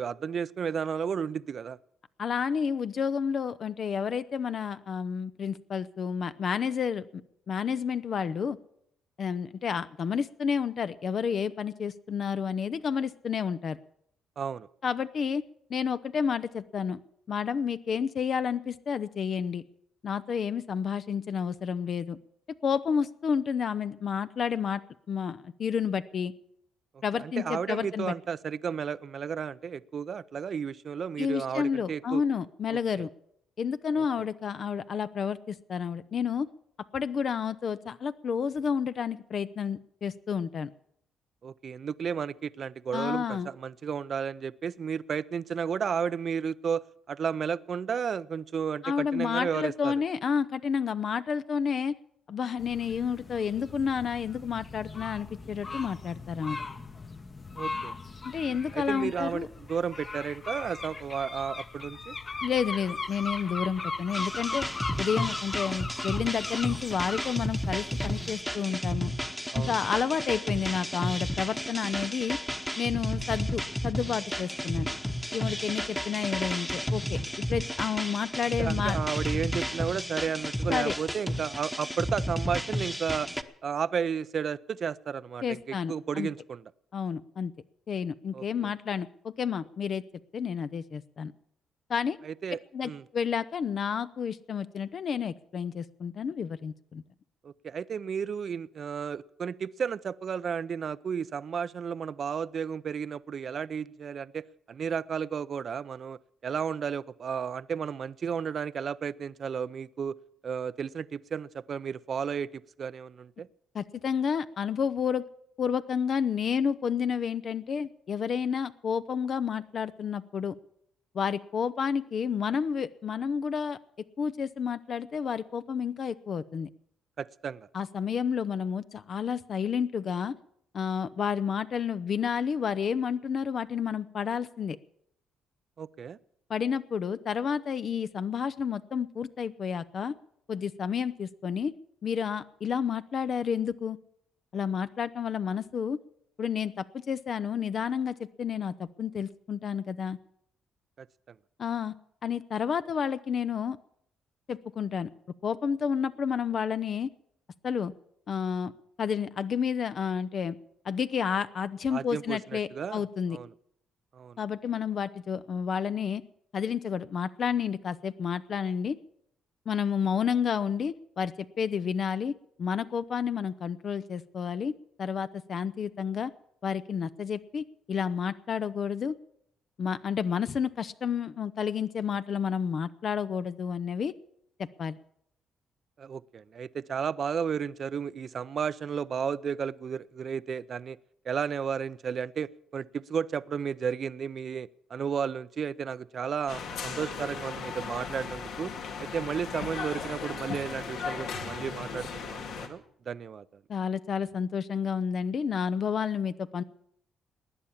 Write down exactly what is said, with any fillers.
అర్థం చేసుకునే విధానంలో గూడా ఉండిద్ది గదా! అలా అని ఉద్యోగంలో అంటే ఎవరైతే మన ఆహ్, ప్రిన్సిపల్స్, మ మేనేజర్ మేనేజ్మెంట్ వాళ్ళు ఆహ్, అంటే ఆహ్, గమనిస్తూనే ఉంటారు. ఎవరు ఏ పని చేస్తున్నారు అనేది గమనిస్తూనే ఉంటారు. అవును. కాబట్టి నేను ఒకటే మాట చెప్తాను. మేడం మీకేం చేయాలనిపిస్తే అది చేయండి. నాతో ఏమి సంభాషించనవసరం లేదు. అంటే కోపం వస్తూ ఉంటుంది ఆమె మాట్లాడే మాటలు మా తీరుని బట్టి, ఓకే. అంటే ప్రవర్తించే ఆవిడ ప్రవర్తన మీతో బట్టి. అంత సరిగ్గా మెల మెలగరా అంటే ఎక్కువగా అట్లాగా ఈ విషయంలో ఈ మీరు ఆవిడ విషయంలో కంటే ఎక్కువ అవును. ఓకే. మెలగరు. ఎందుకనో ఓకే. ఆవిడక ఆవిడ అలా ప్రవర్తిస్తారావిడ. నేను అప్పటికి గూడా ఆమెతో చాలా క్లోజ్‌గా ఉండటానికి ప్రయత్నం చేస్తూ ఉంటాను. ఓకే. ఎందుకులే మనకి ఇట్లాంటి ఆ! గొడవలు ప్రశా మంచిగా ఉండాలని జెప్పేసి మీరు ప్రయత్నించినా గూడా ఆవిడ మీరుతో అట్లా మెలగకుండా కొంచెం అంటే ఆవిడ కఠినంగానే వ్యవహరిస్తారు. మాటలతోనే ఆ! కఠినంగా మాటలతోనే అబ్బా! నేను ఈవిడతో ఎందుకున్నానా? ఎందుకు మాట్లాడుతున్నానా? అనిపించేటట్టు మాట్లాడతారావిడ. ఓకే. అంటే అయితే ఎందుకలా మీరు ఉంటారు? ఆవిడని దూరం పెట్టారా ఇంకా సం వ ఆహ్, అప్పటి నుంచి? లేదు. లేదు. నేనేం దూరం పెట్టను. ఎందుకంటే ఉదయం అంటే వెళ్ళిన దగ్గర నుంచి వారితో మనం కలిసి పని చేస్తూ ఉంటాము. ఇంకా అవును. అలవాటైపోయింది నాకు ఆవిడ ప్రవర్తన అనేది నేను సర్దు సర్దుబాటు చేసుకున్నాను. ఈవిడకి ఎన్ని చెప్పినా ఈవిడ ఇంతే. ఓకే. ఇప్పుడైతే ఆమె మాట్లాడే ఇంకా మా అంటే ఆవిడ ఏం చెప్పినా గూడా సరే అన్నట్టుగా సరే లేకపోతే ఇంకా అ అప్పటితో ఆ సంభాషణని ఇంకా ఆహ్, ఆపేసేటట్టు చేస్తారనమాట. ఇంక చేస్తాను. ఎక్కువ అంతే. పొడిగించకుండా. అవును. అంతే. చేయను. ఇంకేం ఓకే. మాట్లాడను. ఓకే మా మీరేది చెప్తే నేనదే చేస్తాను. కానీ అయితే వెళ్ళిన హ్మ్. దగ్గరికి వెళ్ళాక నాకు ఇష్టం వచ్చినట్టు నేను ఎక్స్‌ప్లెయిన్ చేసుకుంటాను. వివరించుకుంటాను. ఓకే. అయితే మీరు ఇన్ ఆహ్, కొన్ని టిప్స్ ఏమైనా చెప్పగలరా అండి నాకు? ఈ సంభాషణలో మన భావోద్వేగం పెరిగినప్పుడు ఎలా డీల్ చేయాలి? అంటే అన్ని రకాలుగా గూడా మనం ఎలా ఉండాలి? ఒక ఆహ్, అంటే మనం మంచిగా ఉండడానికి ఎలా ప్రయత్నించాలో మీకు ఆహ్, తెలిసిన టిప్స్ ఏమన్నా చెప్పగలరా? మీరు ఫాలో అయ్యే టిప్స్ గాని ఏమన్నా ఉంటే? ఖచ్చితంగా అనుభవపూర్వ పూర్వకంగా నేను పొందినవేంటంటే, ఎవరైనా కోపంగా మాట్లాడుతున్నప్పుడు, వారి కోపానికి మనం వె మనం గూడా ఎక్కువ చేసి మాట్లాడితే వారి కోపం ఇంకా ఎక్కువవుతుంది. ఖచ్చితంగా. ఆ సమయంలో మనము చాలా సైలెంట్‌గా ఆహ్, వారి మాటలను వినాలి. వారేమంటున్నారో వాటిని మనం పడాల్సిందే. ఓకే. పడినప్పుడు తర్వాత ఈ సంభాషణ మొత్తం పూర్తయిపోయాక కొద్ది సమయం తీసుకొని మీరు ఆహ్, ఇలా మాట్లాడారు ఎందుకు? అలా మాట్లాడటం వల్ల మనసు ఇప్పుడు నేను తప్పు చేశాను. నిదానంగా చెప్తే నేను ఆ తప్పుని తెలుసుకుంటాను కదా! ఖచ్చితంగా. ఆ! అని తర్వాత వాళ్ళకి నేను చెప్పుకుంటాను. ఇప్పుడు కోపంతో ఉన్నప్పుడు మనం వాళ్ళని అస్సలు ఆహ్, కదిలి అగ్గి మీద ఆహ్, అంటే అగ్గికి ఆ ఆజ్యం ఆజ్యం పోసినట్లే పోసినట్టుగా అవుతుంది. అవును. అవును. కాబట్టి మనం వాటి జో వాళ్ళని కదిలించకూడదు. మాట్లాడనీయండి కాసేపు మాట్లాడండి. మనము మౌనంగా ఉండి వారు చెప్పేది వినాలి. మన కోపాన్ని మనం కంట్రోల్ చేసుకోవాలి. తర్వాత శాంతియుతంగా వారికి నచ్చజెప్పి ఇలా మాట్లాడకూడదు. మ అంటే మనసును కష్టం కలిగించే మాటలు మనం మాట్లాడకూడదు అన్నవి చెప్పాలి. ఆ! ఓకే అండి. అయితే చాలా బాగా వివరించారు. ఈ సంభాషణలో భావోద్వేగాలకు గురి గురైతే దాన్ని ఎలా నివారించాలి? అంటే కొన్ని టిప్స్ కూడా చెప్పడం మీరు జరిగింది. మీ అనుభవాల నుంచి. అయితే నాకు చాలా సంతోషకరంగా ఉంది మీతో మాట్లాడినందుకు. అయితే మళ్ళీ సమయం దొరికినప్పుడు మళ్ళీ ఇలాంటి విషయాల గురించి మళ్ళీ మాట్లాడుకుందాం అనుకుంటున్నాను. ధన్యవాదాలు. చాలా చాలా సంతోషంగా ఉందండి. నా అనుభవాలను మీతో పం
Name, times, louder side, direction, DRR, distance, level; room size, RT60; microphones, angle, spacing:
voice 1, 0.0-1.8 14.4-14.7 27.1-32.2 32.7-33.1 34.0-34.1 41.4-49.9 57.6-57.9 58.7-62.1 69.5-69.7 78.6-83.3 83.6-86.6 88.3-88.7 92.2-93.0 97.4-110.2 110.4-113.5 127.2-127.7 135.8-136.2 151.0-151.1 161.9-163.0 163.3-163.5 164.1-164.4 186.0-191.0 191.3-198.7 199.0-203.4, right 7 dB, 50° right, 17 dB, 0.5 m, -33 dB
voice 2, 2.2-7.2 7.5-8.6 9.2-13.8 14.8-15.4 15.7-17.0 17.3-19.6 20.0-22.2 22.6-24.8 25.1-26.3 27.0-28.1 31.2-33.1 33.6-36.5 36.9-40.7 42.9-43.5 48.8-52.0 52.3-56.6 58.2-59.5 62.4-64.7 65.0-69.1 69.5-72.4 72.8-74.9 75.3-77.2 77.5-79.0 80.7-80.9 85.4-86.3 86.9-87.5 87.9-90.0 90.3-91.3 91.9-92.2 92.7-97.0 113.7-115.2 115.6-120.5 121.1-123.8 124.2-126.7 127.7-130.3 130.7-134.8 136.5-140.1 140.5-141.7 142.0-144.0 144.5-146.0 146.4-150.2 151.6-151.9 152.2-153.8 154.5-155.1 155.4-157.1 157.6-157.9 158.3-158.7 159.0-160.6 160.9-163.4 164.4-166.2 166.5-169.0 169.7-172.3 172.6-176.3 176.6-179.2 179.8-184.1 184.6-185.0 203.7-206.6, left 7 dB, 55° left, 13 dB, 0.6 m, -30 dB
sound 1, 52.6-68.4, left 4 dB, 35° left, 1.0 m, -39 dB
sound 2, 64.1-83.4, equal, 5° left, 1.1 m, -33 dB
sound 3, 196.5-202.7, left 5 dB, 80° left, 2.1 m, -37 dB
19.0 x 9.8 x 7.3 m, 0.72 s
cardioid pair, 90°, 0 cm